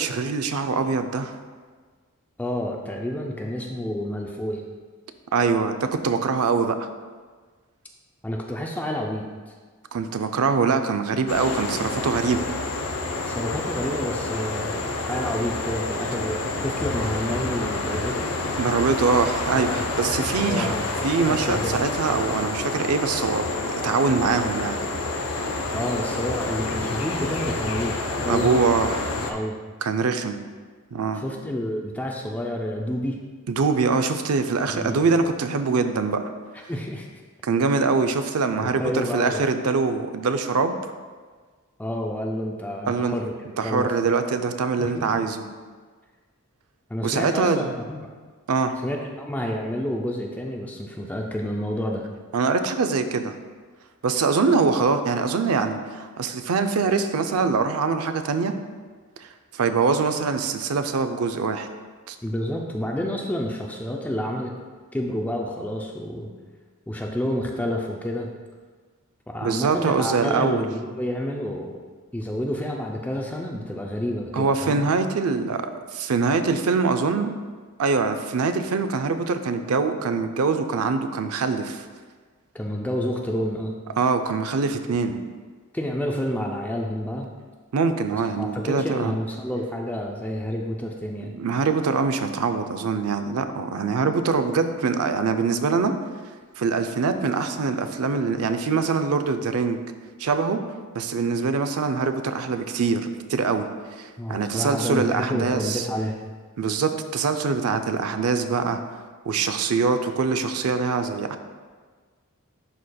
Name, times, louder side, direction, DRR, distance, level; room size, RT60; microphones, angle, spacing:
voice 1, 0.0-1.3 5.3-6.9 9.9-12.5 18.6-20.7 21.0-24.8 28.3-29.1 29.8-30.4 30.9-31.2 33.5-36.2 37.4-40.7 42.9-43.2 43.6-45.4 47.0-47.7 48.5-48.7 52.3-53.3 54.0-58.5 59.2-59.3 59.5-61.7 62.1-62.2 69.4-70.7 74.3-77.3 77.8-81.9 84.0-85.2 87.7-89.2 91.3-95.9 96.6-99.8 100.2-100.6 100.9-103.7 103.9-105.9 106.6-109.0 109.3-111.4, right 4 dB, 75° right, 8 dB, 0.5 m, -23 dB
voice 2, 2.4-4.6 8.2-9.3 13.2-18.3 19.6-19.9 20.4-20.9 21.3-21.8 25.7-28.6 29.3-29.6 31.1-33.3 34.7-35.0 36.7-37.1 37.8-37.9 38.6-39.4 41.8-43.9 44.8-45.2 46.9-48.0 48.8-52.1 62.2-64.5 64.9-66.3 66.9-68.3 69.3-71.8 72.1-74.8 82.5-83.8 85.7-87.3 88.1-91.3 104.2-106.2, equal, 5° left, 0 dB, 0.4 m, -29 dB
sound 1, 11.3-29.3, left 2 dB, 70° left, 0.6 m, -28 dB
11.0 x 4.2 x 2.2 m, 1.5 s
head